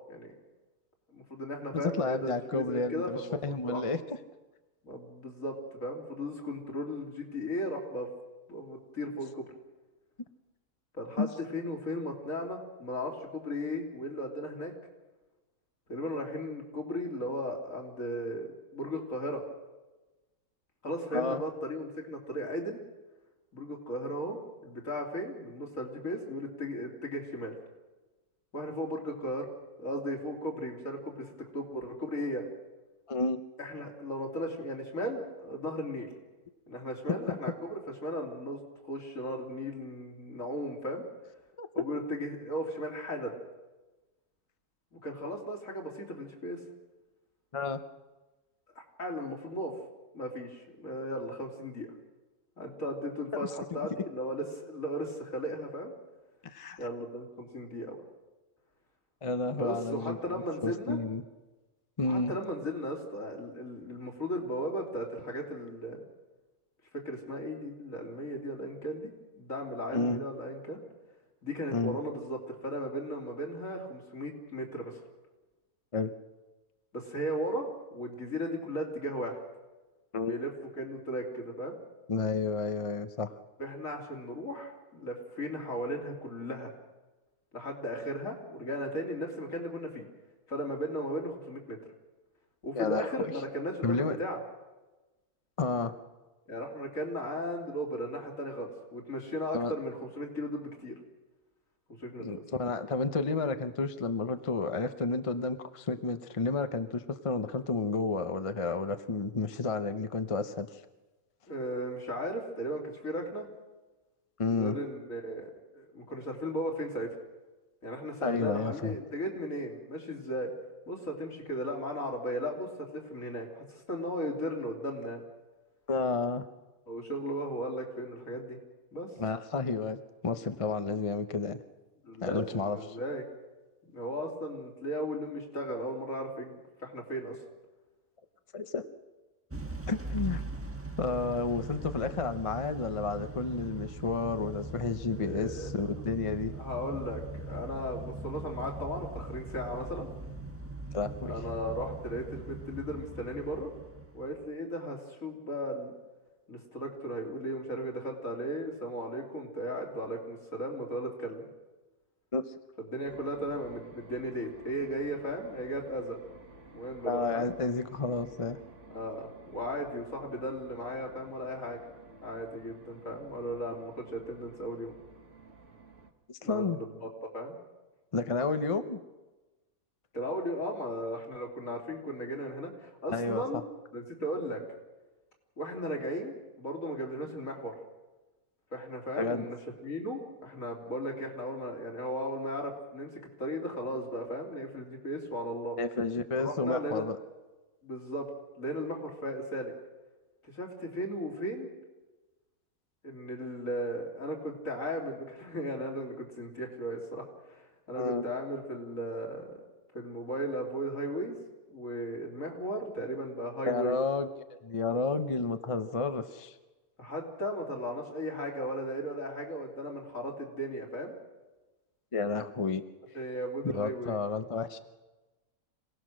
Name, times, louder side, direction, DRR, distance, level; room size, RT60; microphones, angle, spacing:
voice 1, 1.1-3.8 4.8-8.1 8.5-9.5 11.0-14.7 15.9-19.4 20.8-22.8 23.5-27.5 28.5-29.5 29.8-32.5 33.6-36.1 36.7-41.0 41.8-43.4 45.0-46.6 48.8-49.8 50.1-51.9 52.6-55.9 56.8-58.0 59.5-61.0 62.0-66.0 67.0-69.1 69.4-70.8 71.4-75.0 76.9-79.4 80.2-81.8 83.6-86.7 87.5-90.1 90.5-91.8 92.6-94.4 96.5-101.0 102.0-102.4 111.5-113.5 114.5-117.2 117.8-120.5 120.9-125.2 126.9-128.6 128.9-129.1 132.0-133.2 133.8-137.4 145.1-145.9 146.5-150.1 151.2-153.7 154.1-155.9 156.5-161.5 162.8-166.2 166.7-167.5 168.9-171.8 172.2-175.0 176.4-177.1 177.3-177.6 180.1-183.6 183.9-184.6 185.6-187.8 188.7-189.6 189.8-193.1 193.4-195.8 196.4-197.0 197.8-198.3 198.6-199.7 200.4-201.7 203.0-209.7 209.9-211.4 211.7-214.0 217.0-221.1 223.1-224.2, equal, 60° left, 1 dB, 3.6 m, -36 dB
voice 2, 1.7-4.0 11.2-11.3 21.1-21.4 33.1-33.4 37.1-37.4 41.6-41.7 47.5-47.8 53.4-53.9 56.4-56.8 59.2-60.2 60.6-61.2 62.0-62.3 69.9-70.2 71.7-72.0 75.9-76.1 80.1-80.4 82.1-83.3 92.7-93.3 93.8-94.2 95.6-95.9 99.5-99.7 102.2-110.8 114.4-114.8 118.2-119.0 125.9-126.4 129.2-131.6 132.2-132.8 138.5-138.8 139.9-140.4 141.0-146.5 150.9-151.3 162.3-162.4 167.1-168.6 176.3-176.8 178.1-179.0 183.1-183.4 189.2-189.5 195.8-197.2 208.0-208.2 213.7-216.6 222.1-222.8 223.7-224.8, left 4 dB, 30° left, 9 dB, 0.7 m, -31 dB
Motor vehicle (road) / Engine starting / Accelerating revving vroom, 139.5-154.5, right 2 dB, 10° right, 1.3 m, -41 dB
sound 1, 163.1-176.1, right 3 dB, 55° right, 2.0 m, -53 dB
27.0 x 18.0 x 6.4 m, 1.1 s
omnidirectional pair, 1.6 m